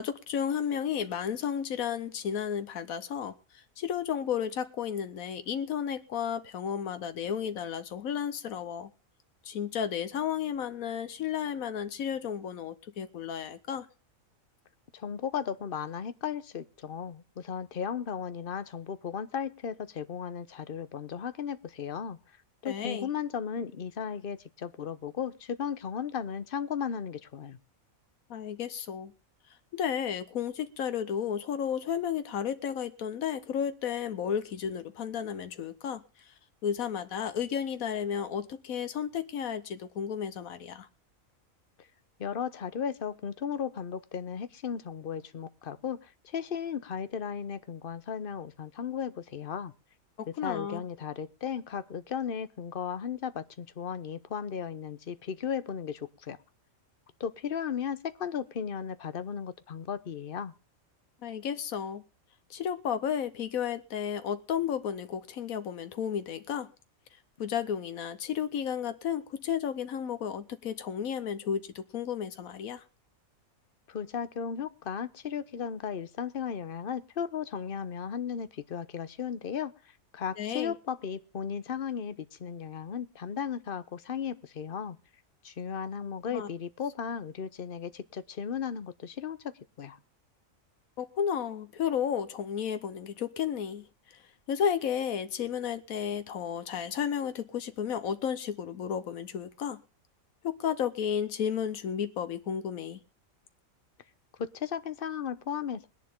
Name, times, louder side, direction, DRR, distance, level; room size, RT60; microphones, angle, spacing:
voice 1, 0.0-8.9 9.4-13.9 22.6-23.1 28.3-29.1 29.7-36.3 36.6-40.9 50.4-50.8 61.2-62.0 62.5-66.7 67.4-72.8 80.4-80.7 86.3-86.5 91.0-94.2 94.5-99.8 100.4-103.0, left 8 dB, 90° left, 11 dB, 1.4 m, -33 dB
voice 2, 14.9-22.2 22.6-27.6 42.2-49.7 50.3-56.4 57.2-60.5 73.9-79.7 80.1-85.0 85.4-89.5 89.8-90.0 104.4-105.9, left 7 dB, 45° left, 13 dB, 1.0 m, -35 dB
21.0 x 10.5 x 3.6 m, 0.33 s
omnidirectional pair, 1.4 m